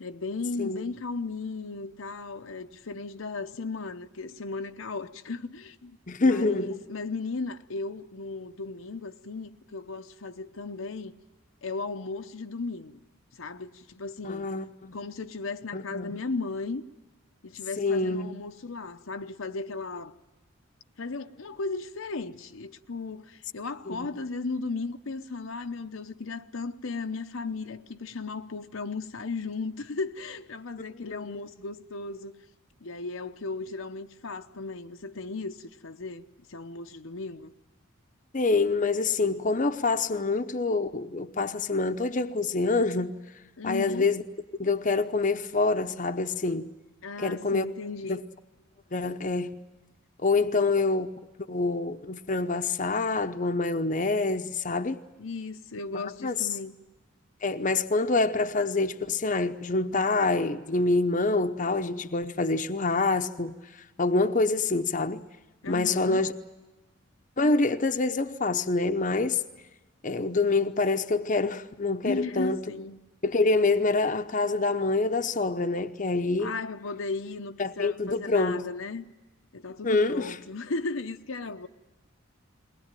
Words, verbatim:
É bem, bem Sim. calminho e tal, é diferente da semana, que a semana é caótica. Mas, mas menina, eu no domingo, assim, o que eu gosto de fazer também é o almoço de domingo, sabe? Tipo assim, Ah, como se eu estivesse na casa da minha mãe e estivesse fazendo um sim, almoço lá, sabe? De fazer aquela fazer uma coisa diferente. E, tipo, eu acordo sim. às vezes no domingo pensando, ai meu Deus, eu queria tanto ter a minha família aqui para chamar o povo para almoçar junto, para fazer aquele almoço gostoso. E aí é o que eu geralmente faço também. Você tem isso de fazer esse almoço de domingo? Tem, mas assim, como eu faço muito, eu passo a semana todinha cozinhando, aí às vezes Uhum. eu quero comer fora, sabe, assim, Ah, quero sim, comer alguma coisa entendi. fora, é. Ou então eu compro um frango assado, uma maionese, sabe? Isso, eu gosto disso também. Mas, é, mas quando é para fazer, tipo assim, ah, juntar e vir minha irmã ou tal, a gente gosta de fazer churrasco, alguma coisa assim, sabe? Mas só Aham. nós a maioria das vezes eu faço, né? Mas é, o domingo parece que eu quero, não quero tanto. Sim. Eu queria mesmo era a casa da mãe ou da sogra, né? Que Ai, aí pra poder ir, não já tem precisa tudo fazer nada, pronto. né? Já tá tudo Hum, pronto. Isso que era bom.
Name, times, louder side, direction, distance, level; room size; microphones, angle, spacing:
voice 1, 0.0-6.0 6.2-11.1 11.6-12.9 13.3-14.5 14.9-16.8 17.4-20.1 21.0-32.3 32.8-37.5 43.6-44.1 47.0-48.2 50.4-50.7 55.2-56.7 65.6-66.2 72.0-73.0 76.4-79.0 79.5-81.7, left 3 dB, 80° left, 0.9 m, -36 dB
voice 2, 6.1-6.7 14.2-15.0 15.7-16.1 17.8-18.3 23.9-24.1 30.9-31.4 38.3-43.2 43.6-44.2 44.6-46.7 47.2-47.6 48.1-48.2 48.9-49.5 50.2-51.1 51.5-55.0 55.9-56.5 57.4-65.2 65.7-66.3 67.4-69.4 70.0-72.7 73.2-76.6 77.6-78.6 79.8-80.4, left 3 dB, 40° left, 0.8 m, -26 dB
22.0 x 19.5 x 9.1 m
head